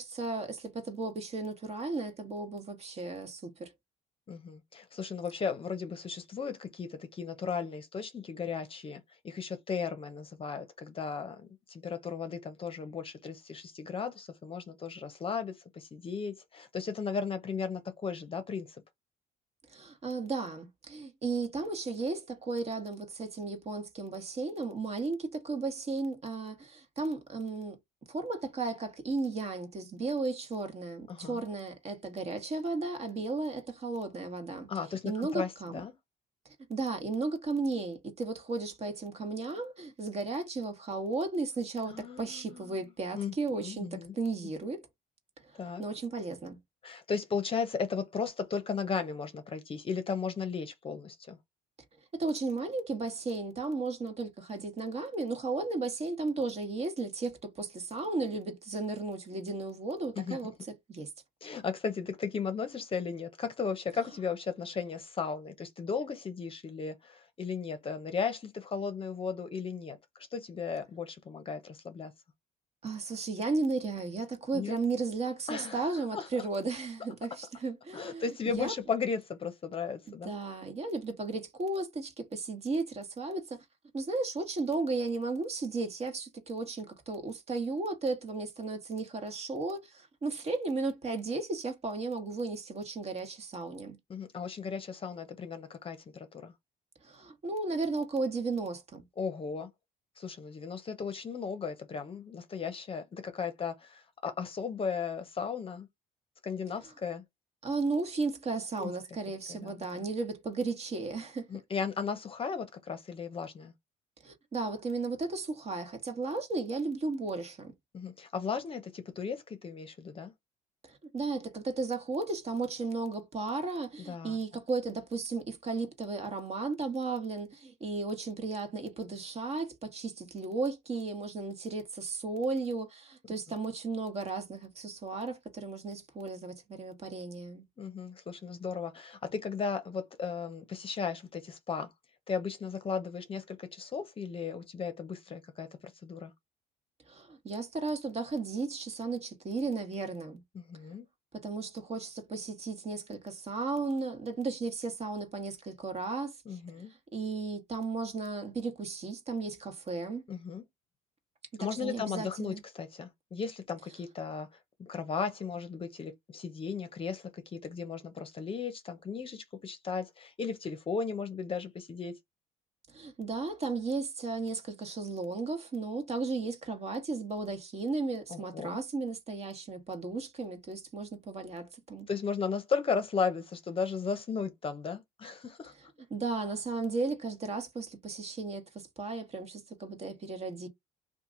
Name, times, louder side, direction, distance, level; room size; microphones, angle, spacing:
voice 1, 0.0-3.7 19.7-27.8 28.1-34.7 35.0-35.8 36.7-44.9 45.8-46.6 52.1-60.5 60.9-61.1 72.8-78.2 78.6-78.7 80.2-83.6 83.9-94.0 97.0-99.0 107.6-111.5 114.2-117.7 120.8-137.6 147.1-150.4 151.3-156.6 157.1-160.2 161.6-162.6 172.9-182.1 186.1-190.7, right 3 dB, 40° right, 1.2 m, -35 dB
voice 2, 4.3-18.8 31.1-31.4 34.7-35.9 41.9-42.8 43.1-43.3 43.6-44.1 45.6-45.8 46.8-51.4 60.2-60.4 61.4-70.0 70.3-72.1 74.5-74.8 75.5-76.3 77.9-80.3 94.1-96.5 99.2-99.7 100.2-105.9 106.4-107.2 108.8-108.9 109.5-110.1 111.5-113.7 117.9-120.3 124.0-124.4 137.8-141.9 142.3-146.3 150.5-151.1 156.5-156.9 160.3-160.6 161.6-164.5 164.8-172.1 178.3-178.8 182.1-185.7, left 5 dB, 35° left, 0.7 m, -36 dB
2.8 x 2.5 x 3.7 m
cardioid pair, 110°, 17 cm